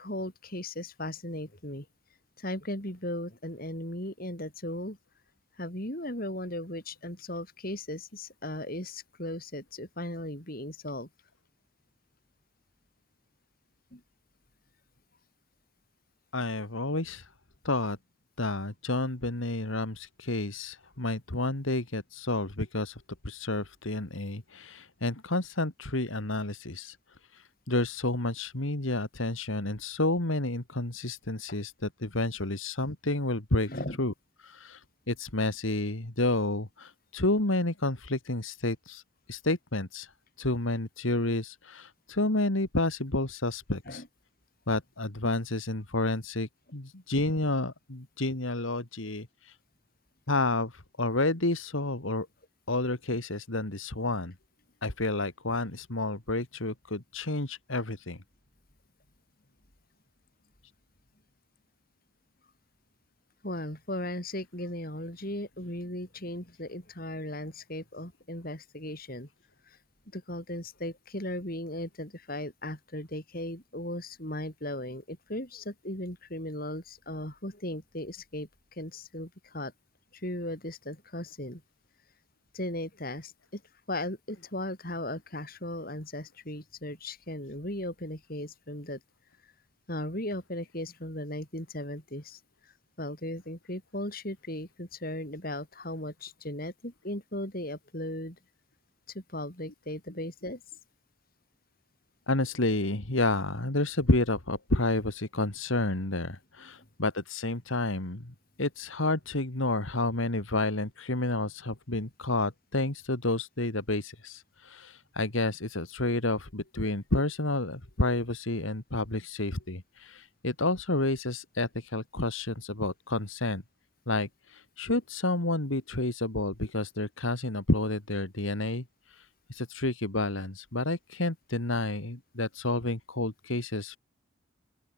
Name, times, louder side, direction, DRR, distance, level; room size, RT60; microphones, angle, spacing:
voice 1, 0.0-1.9 2.4-5.0 5.6-11.1 13.9-14.0 33.7-34.0 43.9-44.1 63.4-69.3 69.7-69.8 70.1-79.7 80.1-81.6 82.5-83.6 83.9-89.0 89.9-92.7 93.0-98.4 99.1-100.6, left 1 dB, 45° left, 7.6 m, -37 dB
voice 2, 16.3-17.3 17.6-18.0 18.4-27.0 27.3-33.7 34.0-34.1 34.4-39.0 39.3-40.1 40.4-44.0 44.7-49.6 50.3-52.3 52.7-54.3 54.8-58.2 102.3-123.6 124.1-134.0, left 2 dB, 75° left, 2.5 m, -30 dB
open air
head